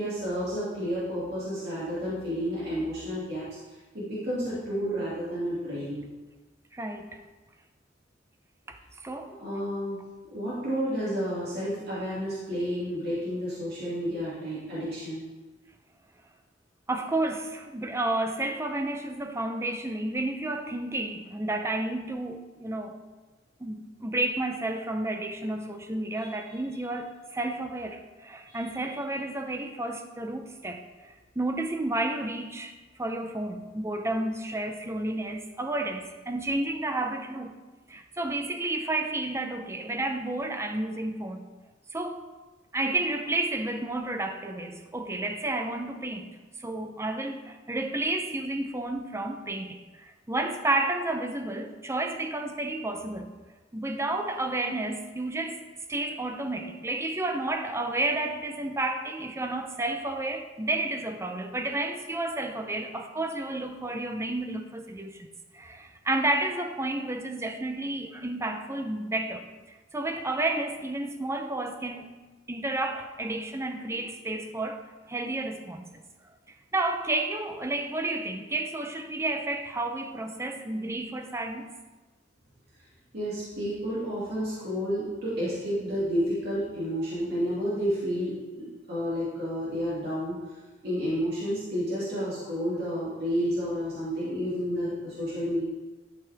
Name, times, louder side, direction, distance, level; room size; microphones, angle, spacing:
voice 1, 0.0-3.5 3.9-6.1 9.4-10.0 10.3-15.3 26.1-26.3 28.5-28.6 83.1-90.4 90.8-95.6, equal, 60° right, 2.5 m, -31 dB
voice 2, 6.7-7.2 8.7-9.4 16.9-23.0 23.6-37.5 37.9-41.5 41.9-42.2 42.7-46.3 46.6-53.3 53.7-55.6 55.9-65.3 65.5-69.5 69.9-72.1 72.5-76.0 76.7-81.7, right 2 dB, 15° right, 0.6 m, -31 dB
12.0 x 5.4 x 3.5 m
head